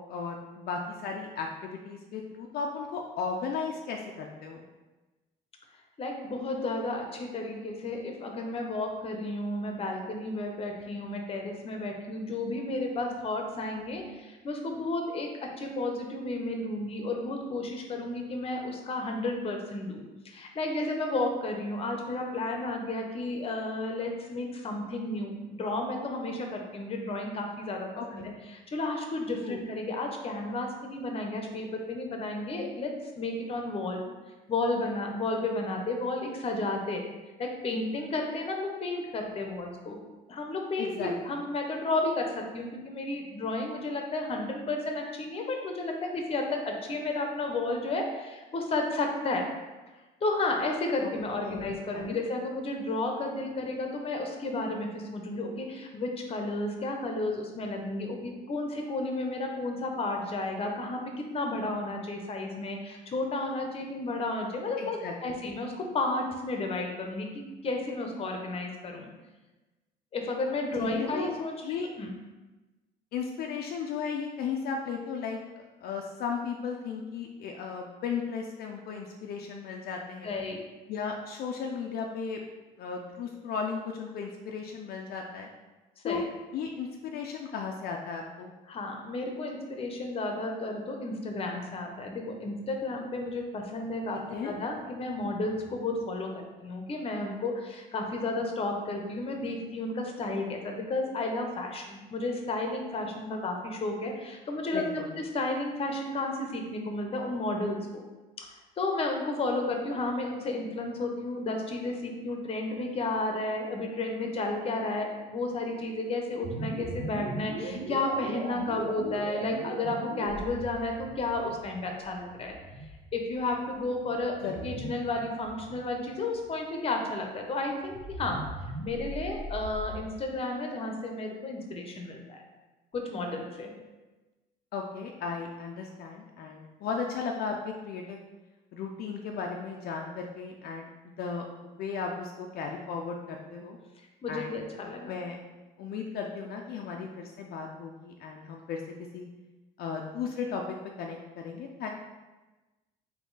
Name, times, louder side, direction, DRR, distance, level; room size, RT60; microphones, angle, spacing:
voice 1, 0.1-4.6 28.0-28.3 29.4-29.6 40.8-41.1 51.0-51.1 51.4-52.2 64.8-65.4 70.8-71.3 71.6-71.9 73.1-80.4 80.9-82.4 82.8-85.5 86.0-86.2 86.5-88.5 94.3-94.5 104.7-105.1 124.4-124.7 134.7-138.2 138.7-140.9 141.2-141.5 141.8-143.8 144.3-144.6 144.8-145.4 145.8-148.8 149.1-149.3 149.8-151.9, left 5 dB, 65° left, 1 dB, 0.4 m, -35 dB
voice 2, 6.0-34.0 34.5-37.1 37.4-40.0 40.3-49.4 50.2-69.1 70.1-72.1 80.2-80.6 86.0-86.3 88.7-108.0 108.4-108.5 108.8-122.5 123.1-124.4 124.6-128.4 128.8-132.4 132.9-133.7 144.0-145.1, left 2 dB, 35° left, 3 dB, 0.7 m, -32 dB
sound 1, 116.4-126.5 127.8-130.0, right 2 dB, 50° right, 0.6 m, -39 dB
3.7 x 2.7 x 3.9 m, 1.2 s
cardioid pair, 110°, 17 cm